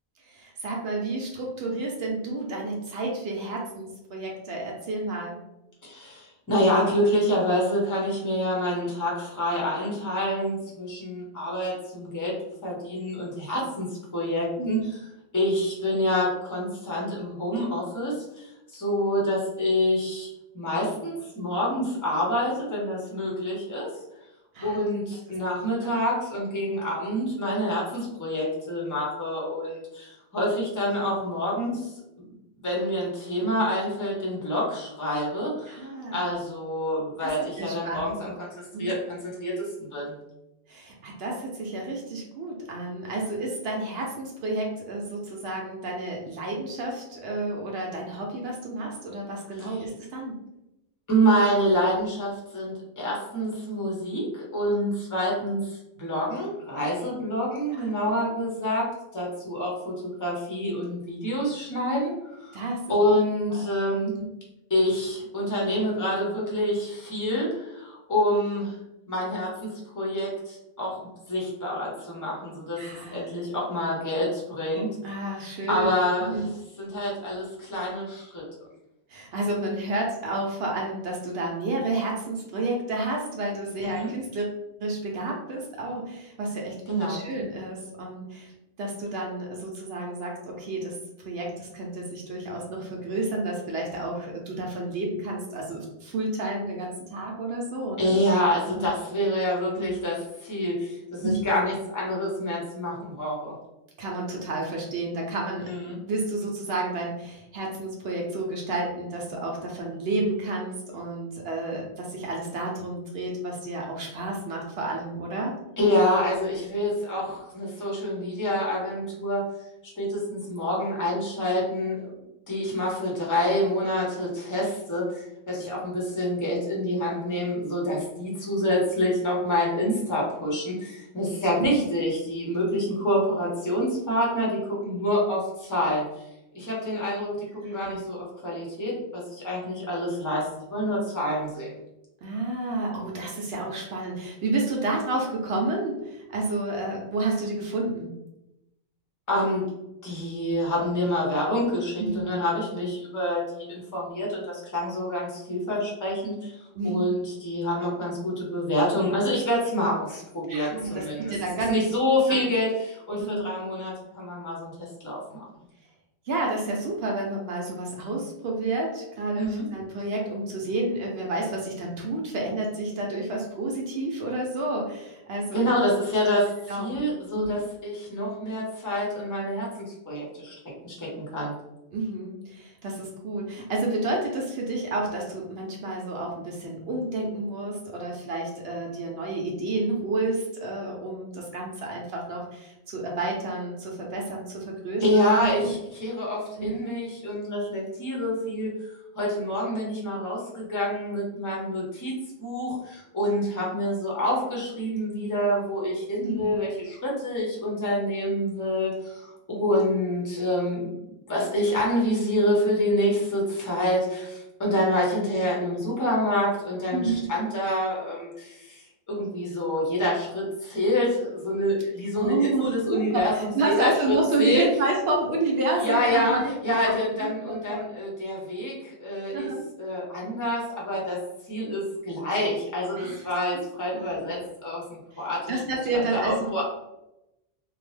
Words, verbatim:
Sag mal, wie strukturierst denn du deine Zeit für Herzensprojekte? Erzähl mal. Na ja, glücklicherweise kann ich mir ja meinen Tag frei einteilen zwischen Arbeit zum Geldverdienen und Herzensprojekten. Ich bin ja konstant im Homeoffice, so dass ich meistens morgens arbeite, wenn das möglich ist, und Das ist cool. nachmittags und gegen Abend meine Herzensprojekte mache und häufig dann auch morgens, wenn mir ein Thema einfällt, den Blog schreibe, Ah, also, das weil ist ich ja ja dann morgens spannend. am Mhm. konzentrier konzentriertesten bin. Ah, das hört sich ja richtig gut an. Also ist dein Herzensprojekt, äh, sozusagen deine Leidenschaft, äh, oder dein Hobby, was du machst, oder was genau ist es dann? Meine Leidenschaft sind erstens Musik und zweitens Bloggen, Reisebloggen genauer gesagt, dazu auch Fotografie und Videos schneiden. Das ist Und, super. ähm, Mhm. ich unternehme gerade wirklich viel, um mein Herzensprojekt auch sichtbarer zu machen, sodass es endlich auch mal Geld bringt. Ah, schön. Aber Mhm. es sind halt alles kleine Schritte. Also, man hört auch vor allem, dass du da mehrere Herzensprojekte hast, weil du sehr Mhm, künstlerisch begabt bist auch, was ja echt genau. wunderschön ist. Und dass du dann sozusagen sagst: „Okay, das Projekt, das könnte sich durchaus noch vergrößern, dass vielleicht auch, äh, du davon leben kannst, also Fulltime den ganzen Tag oder so“, oder? Ja, also das wäre ja wirklich das Ziel, dass ich gar nichts anderes mehr zu machen brauche. Kann man total verstehen. Dann kann man Mhm. willst du sozusagen dein Herzensprojekt so gestalten, dass du auch davon leben kannst und, äh, dass sich alles darum dreht, was dir auch Spaß macht vor allem, oder? Ja, also ich will jetzt auch 'ne Social-Media-Agentur spätestens morgen einschalten, die ich mal für drei Monate teste, dass ich auch 'n bisschen Geld in die Hand nehme, sodass die zusätzlich noch mein Insta pushen. Das ist ja wichtig. Die möglichen Kooperationspartner, die gucken nur auf Zahlen. Ich habe den Eindruck, die gucken gar nicht so auf Qualität, was ich eigentlich alles leiste. Die wollen nur Zahlen sehen. Ah, oh, das ist ja auch spannend. Wie bist du da drauf gekommen? Also, äh, wo hast du die gefunden? Ähm, Die haben mir mal Werbung geschickt und dann Mhm. habe ich mich über die informiert und das klang so ganz vielversprechend Mhm. und die haben auch ganz gute Bewertungen. Also, ich werde es mal ausprobieren Ah, das klingt ja zumindest. dann Es ist ganz nicht so viel interessant. Geld und für drei Monate kann man mal so 'n Testlauf machen. Ja, das ist ja super, wenn man mal so was ausprobiert, grade für Mhm. sein Projekt, um zu sehen, äh, wer weiß, was sich dann tut. Verändert sich dadurch was positiv oder so? Also, Genau, das ist ja das Daumen. Ziel, sodass ich noch mehr Zeit in meine Herzensprojekte strecken stecken kann. Mhm. Das ist gut. Also, bedeutet das für dich auch, dass du manchmal so auch 'n bisschen umdenken musst oder vielleicht, äh, dir neue Ideen holst, äh, um das Ganze einfach noch zu erweitern, zu verbessern, zu vergrößern? Ja, ich kehre oft in Mhm. mich und reflektiere viel. Heute Morgen bin ich mal rausgegangen mit meinem Notizbuch und habe mir so aufgeschrieben wieder, wo ich hin will, Mhm. welche Schritte ich unternehmen will und, ähm, was ich anvisiere für die nächste Zeit. Und dann war ich hinterher in einem Supermarkt und dann Mhm. stand da, ähm, irgendwie so: „Jeder Schritt zählt“, so eine wie so eine Oh, Info des super. Universums, Du hast jeder also Schritt noch so 'n zählt. Hinweis vom Universum, Ja, kann ja, man ja, ja, denn dann und super. dann, äh, der Weg, äh, Aha. ist, äh, anders, aber das Ziel ist gleich. Also, das war jetzt frei Super. übersetzt aus dem Das Kroatischen. hat Das dir stand dann da auf also Kroa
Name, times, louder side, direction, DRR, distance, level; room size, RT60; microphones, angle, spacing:
voice 1, 0.3-5.4 14.6-14.8 24.5-24.8 25.8-25.9 35.7-36.3 37.2-38.1 38.7-38.9 40.7-50.3 57.7-57.9 62.5-62.9 63.5-63.7 64.2-64.3 72.8-73.2 75.0-75.9 76.2-76.5 79.1-84.5 84.8-88.5 88.8-91.0 91.2-98.0 98.8-98.9 99.7-99.9 101.2-101.6 104.0-105.7 106.0-115.5 131.5-131.8 137.6-138.0 142.2-148.1 152.0-152.3 156.7-157.1 160.5-161.7 162.3-162.4 163.2-163.4 166.3-175.7 176.7-177.0 177.3-177.5 181.9-195.0 195.4-195.7 196.6-196.8 206.2-206.6 216.9-217.3 222.2-227.9 229.3-229.6 233.0-233.3 233.5-233.6 233.9-234.4 235.5-236.5, right 2 dB, 65° right, -1 dB, 0.9 m, -30 dB
voice 2, 5.8-12.3 12.6-14.8 15.3-20.3 20.5-23.9 24.6-31.9 32.6-38.5 38.8-40.1 49.6-49.7 51.1-55.7 56.0-58.9 59.1-62.6 62.9-64.1 64.7-68.8 69.1-71.0 71.3-72.8 73.1-74.9 75.7-76.4 76.8-78.4 83.8-84.1 86.9-87.2 98.0-103.5 105.6-106.0 115.8-119.4 120.0-122.1 122.5-136.0 136.5-141.7 149.3-149.7 150.0-156.5 156.8-161.3 161.7-165.4 169.4-169.7 175.5-179.7 180.1-180.5 180.8-181.5 195.0-198.7 199.1-211.0 211.3-224.6 225.8-229.5 229.8-231.2 231.5-235.5 236.1-236.6, equal, 20° left, -4 dB, 0.7 m, -27 dB
2.8 x 2.0 x 3.1 m, 0.89 s
omnidirectional pair, 1.1 m